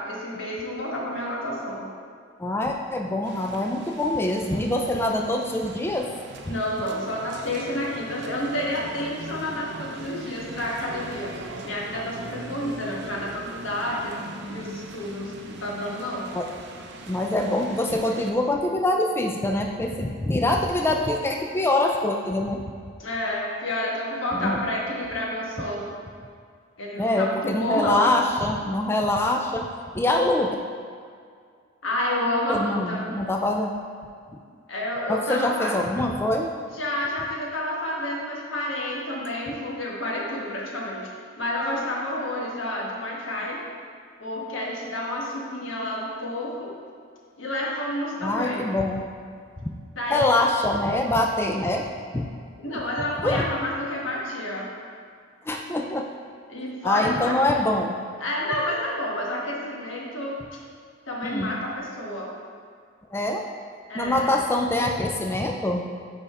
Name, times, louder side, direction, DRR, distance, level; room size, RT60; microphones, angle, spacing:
voice 1, 0.0-1.9 6.5-11.3 11.6-14.1 14.5-16.3 23.0-26.0 26.8-28.1 31.8-33.1 34.7-35.8 36.7-41.1 41.4-43.6 44.2-46.7 47.4-48.7 50.0-50.5 52.6-54.7 56.5-57.3 58.2-60.4 61.1-62.3 63.9-64.4, left 1 dB, 90° left, -3 dB, 1.2 m, -29 dB
voice 2, 2.4-6.1 6.5-6.6 16.3-16.5 17.1-22.6 24.3-24.6 27.0-29.7 29.9-30.6 32.5-33.7 35.1-36.5 48.2-49.1 49.6-49.7 50.1-51.9 52.1-52.3 53.2-53.5 55.5-56.0 56.8-58.0 61.2-61.5 63.1-63.5 63.9-65.9, left 1 dB, 10° left, 2 dB, 0.3 m, -24 dB
sound 1, 3.2-18.3, right 2 dB, 65° right, 0.5 m, -40 dB
5.4 x 4.2 x 4.7 m, 2.2 s
head